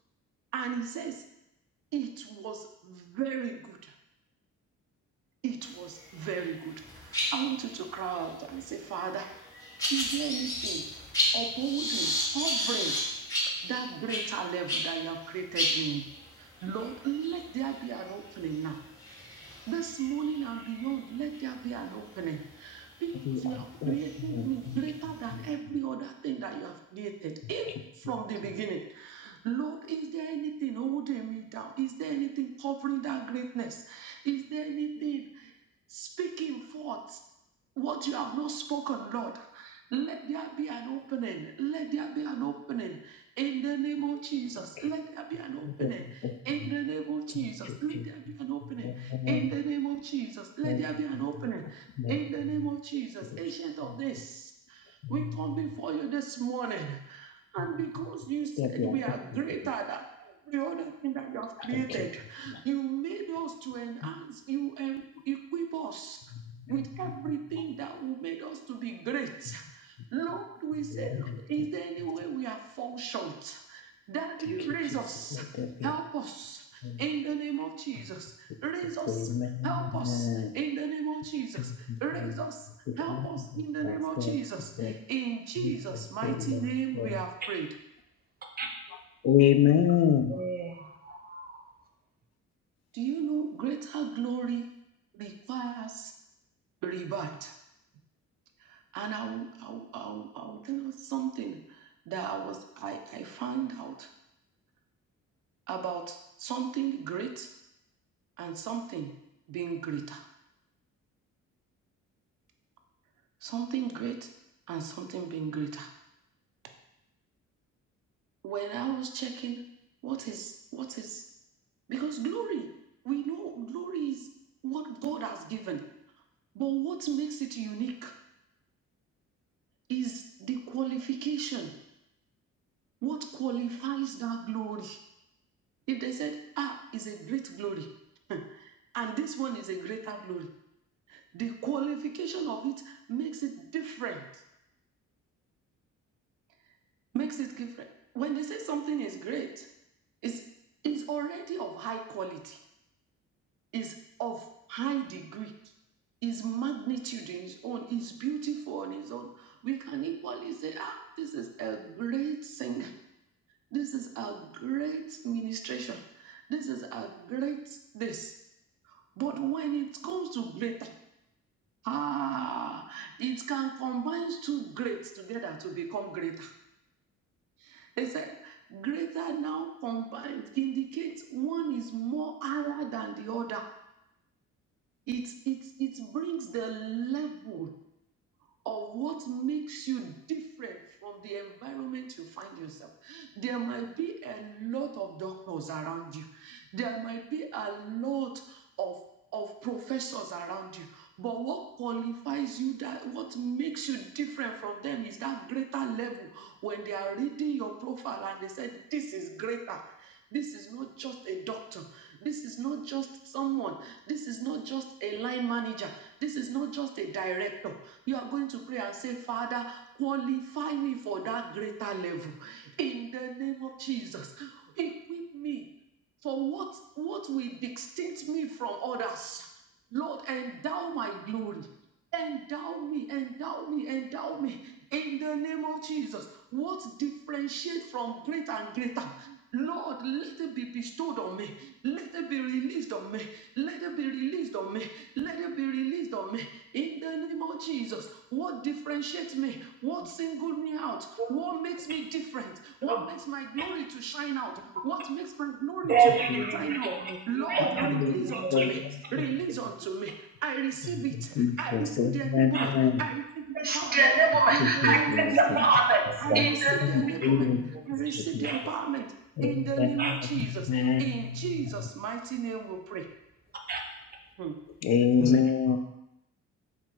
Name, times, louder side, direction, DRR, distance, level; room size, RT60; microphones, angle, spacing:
voice 1, 0.5-1.2 1.9-3.9 5.4-9.3 9.6-10.9 11.3-13.0 13.6-16.1 16.4-18.8 19.7-35.5 35.9-37.2 37.8-66.2 66.7-75.4 75.8-79.3 79.6-82.6 83.0-87.7 92.9-94.7 95.1-96.1 96.8-97.6 98.6-104.1 105.7-107.5 108.4-109.1 109.5-110.2 113.4-114.3 114.7-115.9 118.4-119.6 120.0-121.2 121.9-122.7 123.0-124.3 124.6-125.8 126.5-128.1 129.9-131.7 133.0-135.0 135.9-137.9 138.3-140.5 141.1-144.4 147.1-147.9 148.1-149.7 150.2-150.4 150.8-152.6 153.7-155.5 156.2-162.9 163.7-168.3 168.9-170.9 171.8-176.5 177.6-183.7 185.1-187.7 188.7-199.0 199.3-225.7 226.2-229.5 229.9-231.7 232.1-256.1 256.5-256.9 257.3-258.8 259.1-262.7 263.0-264.1 264.5-265.7 266.2-267.5 267.9-269.1 269.4-273.1 274.4-274.6, right 9 dB, 90° right, 5 dB, 0.5 m, -35 dB
sound 1, 6.0-6.5 6.8-15.0 15.3-15.4 15.6-21.4 22.0-22.2 23.1-23.2 23.8-25.5, left 1 dB, 10° left, 0.9 m, -33 dB
voice 2, 23.8-24.8 45.8-46.3 47.7-47.8 48.8-49.4 50.6-50.8 52.0-52.1 55.0-55.2 57.6-57.7 58.6-59.0 61.7-61.8 70.9-71.4 75.3-75.9 76.8-77.0 79.1-80.5 81.6-81.7 82.9-83.3 83.8-84.3 84.8-84.9 85.6-85.7 86.2-86.6 86.9-87.1 89.2-90.4 256.3-256.4 257.8-258.2 258.5-258.7 259.2-259.3 261.4-263.0 264.6-265.3 266.3-267.6 268.3-268.5 269.4-271.6 274.8-275.9, left 8 dB, 60° left, 9 dB, 0.4 m, -27 dB
voice 3, 90.4-91.6 251.2-251.3 252.8-253.0 255.9-257.2 257.5-258.7 262.5-262.7 263.5-267.1 268.4-268.5 270.0-270.1 273.7-273.8 275.2-275.4, right 4 dB, 30° right, 3 dB, 0.7 m, -26 dB
4.5 x 2.3 x 3.6 m, 0.83 s
cardioid pair, 90°, 30 cm